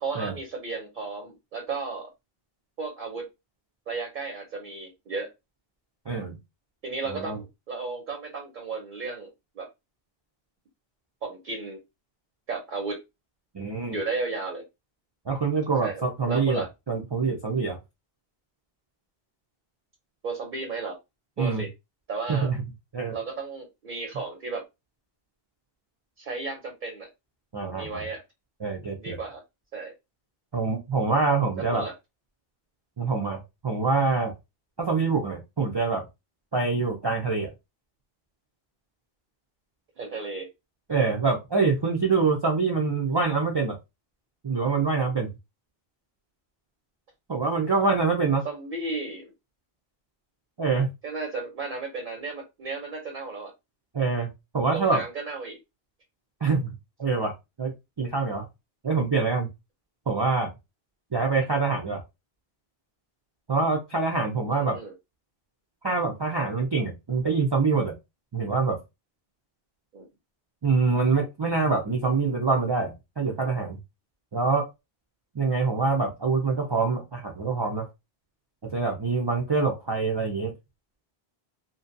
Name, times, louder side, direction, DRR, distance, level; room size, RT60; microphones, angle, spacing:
voice 1, 0.0-2.1 2.8-3.3 3.9-5.3 6.8-9.3 9.5-9.7 11.2-11.8 12.5-13.0 13.9-14.6 15.8-16.7 20.2-21.0 21.4-21.7 22.1-22.5 23.1-24.6 26.2-27.1 27.7-28.2 29.0-29.4 29.7-29.9 31.7-31.9 40.0-40.5 48.4-49.3 51.0-53.5 54.7-55.6 64.5-64.9 69.9-70.1, right 3 dB, 55° right, 2 dB, 0.8 m, -34 dB
voice 2, 6.1-6.4 7.0-7.4 13.5-14.0 15.3-17.8 21.4-21.6 22.3-22.6 22.9-23.1 27.5-28.1 28.6-29.2 30.5-31.8 33.0-34.3 34.8-36.0 36.5-37.5 40.9-43.8 44.4-45.3 47.3-48.4 50.6-50.9 53.9-55.0 56.4-56.7 57.0-57.3 57.6-57.7 58.0-58.4 58.8-59.5 60.1-60.5 61.1-62.0 63.5-64.8 65.8-67.9 68.3-68.8 70.6-73.8 74.3-74.7 75.3-77.9 78.7-80.5, right 4 dB, 35° right, -1 dB, 0.4 m, -25 dB
2.6 x 2.2 x 2.5 m, 0.23 s
omnidirectional pair, 1.0 m